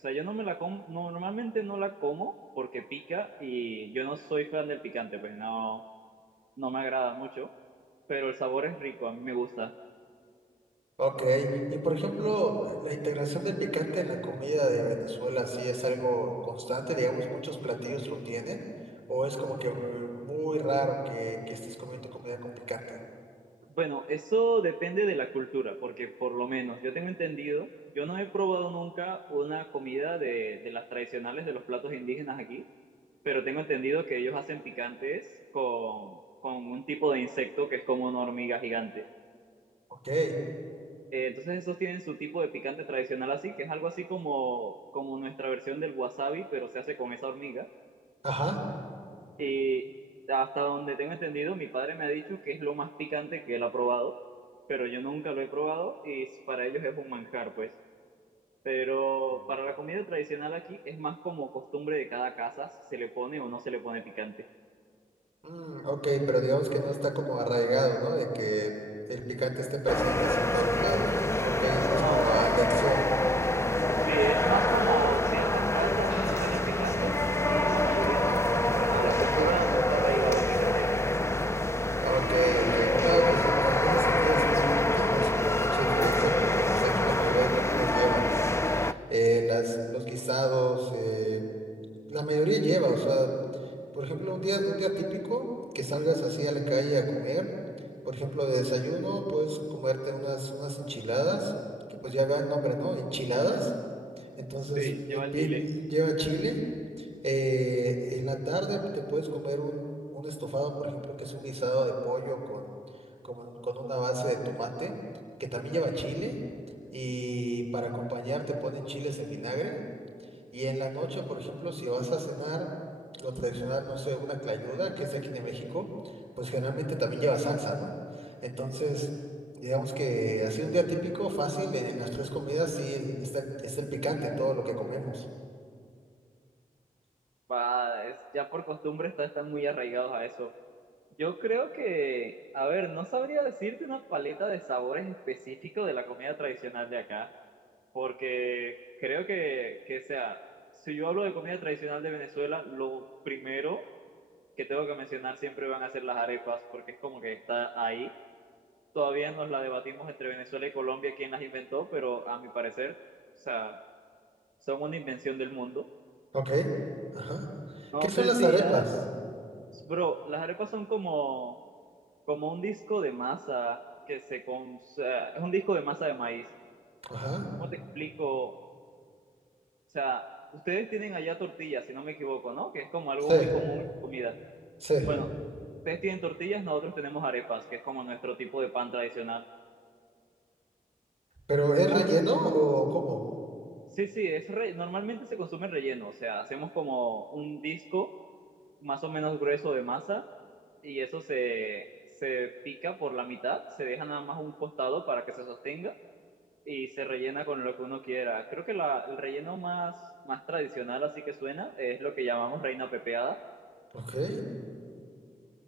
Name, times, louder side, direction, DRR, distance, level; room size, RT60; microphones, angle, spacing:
voice 1, 0.0-5.9 6.6-7.5 8.1-9.7 23.8-27.7 27.9-32.6 33.2-35.3 35.5-39.1 41.1-47.7 49.4-49.9 50.3-54.2 54.7-57.7 58.6-64.3 71.9-72.6 74.1-77.1 77.4-81.0 104.6-105.6 137.5-140.5 141.2-147.3 147.9-150.4 150.7-153.9 154.6-158.1 158.9-163.0 163.5-163.8 164.6-165.9 167.9-168.8 169.7-171.6 172.3-173.8 174.1-176.5 177.6-177.7 178.0-178.5 179.9-180.3 180.7-184.4 185.1-185.3 185.9-189.4 191.9-192.1 193.9-198.1 198.8-200.2 200.8-201.9 202.2-206.0 206.7-213.4, right 4 dB, 60° right, 11 dB, 0.6 m, -33 dB
voice 2, 11.0-18.6 19.1-23.0 40.0-40.3 48.2-48.6 65.4-68.7 69.1-73.0 73.3-73.6 82.0-91.4 91.8-93.3 93.6-97.5 98.0-101.5 102.0-103.7 104.2-106.6 107.0-112.7 113.2-114.9 115.5-116.3 116.9-119.8 120.5-122.7 123.1-129.1 129.6-135.2 166.3-166.7 167.1-168.8 177.1-177.5 183.3-183.5 184.8-185.1 191.5-193.2 213.9-214.4, right 1 dB, 45° right, 3 dB, 4.4 m, -30 dB
sound 1, 69.9-88.9, left 1 dB, 20° left, 0.7 m, -26 dB
sound 2, 76.1-81.3, equal, 5° right, 4.3 m, -39 dB
27.5 x 26.0 x 8.1 m, 2.3 s
wide cardioid pair, 55°, 15 cm